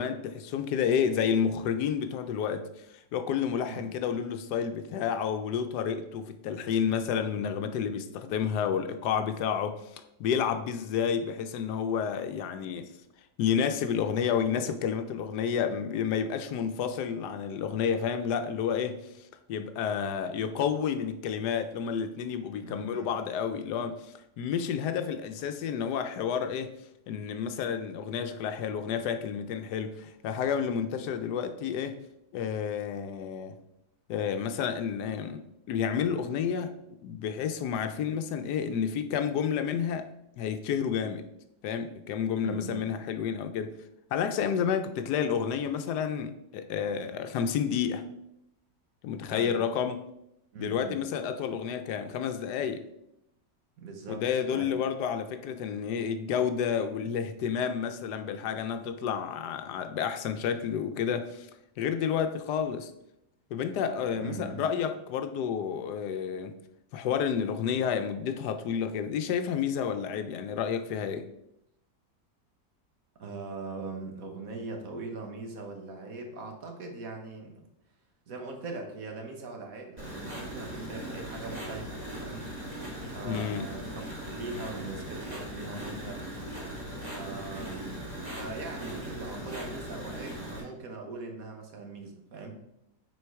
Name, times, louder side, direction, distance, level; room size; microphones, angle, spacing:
voice 1, 0.0-12.9 13.4-26.7 27.1-32.0 32.3-33.6 34.1-35.4 35.7-36.8 37.0-40.1 40.4-41.3 41.6-43.7 44.1-48.0 49.0-50.1 50.6-52.9 54.1-61.5 61.8-62.9 63.5-66.6 66.9-71.3 83.2-83.7, left 7 dB, 75° left, 1.2 m, -30 dB
voice 2, 22.6-23.1 42.4-42.9 49.3-49.6 50.5-51.0 53.8-54.7 64.2-64.6 73.2-77.6 78.3-82.5 83.1-83.9 84.3-86.2 87.1-92.6, right 3 dB, 60° right, 1.3 m, -41 dB
sound 1, 80.0-90.6, equal, 25° right, 2.2 m, -39 dB
6.3 x 4.7 x 4.6 m
omnidirectional pair, 1.8 m